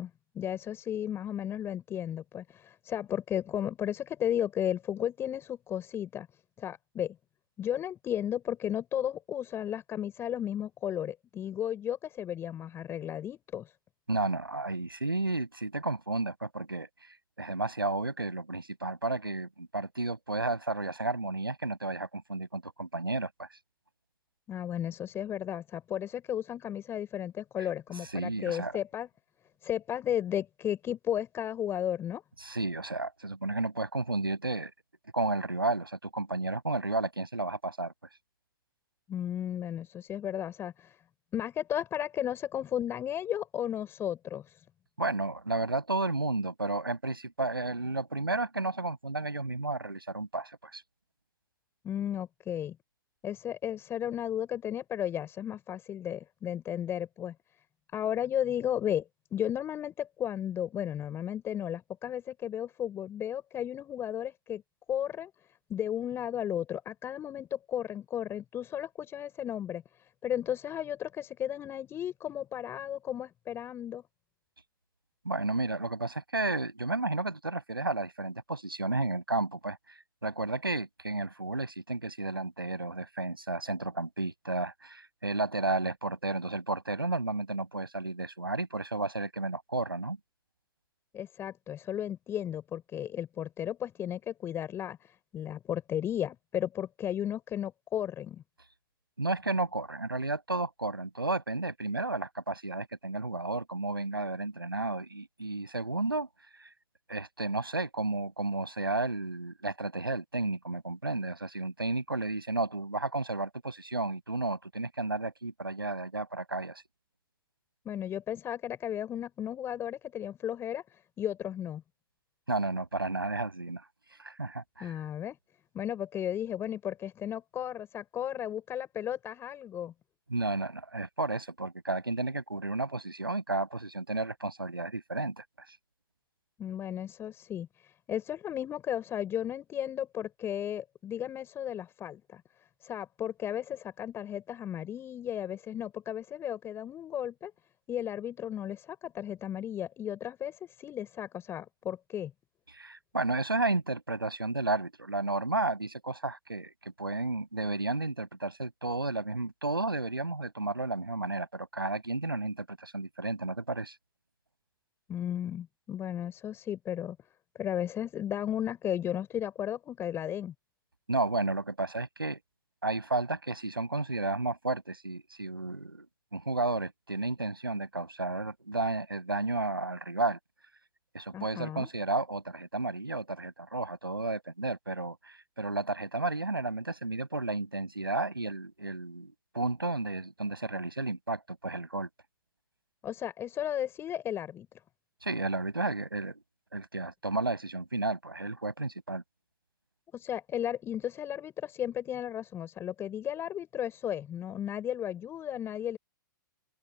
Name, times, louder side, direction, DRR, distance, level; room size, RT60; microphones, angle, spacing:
voice 1, 0.0-6.3 6.6-7.2 7.6-13.7 24.5-29.1 29.6-32.2 39.1-41.0 41.3-44.6 51.8-52.8 53.2-57.3 57.9-59.0 59.3-64.6 64.9-65.3 65.7-69.8 70.2-74.0 91.1-98.4 117.9-120.8 121.2-121.8 124.8-125.4 125.7-129.9 136.6-137.7 138.1-142.4 142.8-147.5 147.9-152.3 165.1-167.2 167.6-170.5 181.3-181.9 193.0-194.7 200.1-206.0, left 10 dB, 20° left, 7.4 m, -34 dB
voice 2, 14.1-23.5 28.1-28.7 32.4-34.7 35.1-37.9 45.0-50.8 75.2-90.2 99.2-106.3 107.1-116.8 122.5-123.9 124.1-124.9 130.3-135.4 152.7-163.9 171.1-172.4 172.8-176.1 176.3-180.4 181.1-185.2 185.6-192.1 195.2-196.4 196.7-199.2, right 2 dB, 85° right, 8.0 m, -32 dB
open air
figure-of-eight pair, 115°, 12 cm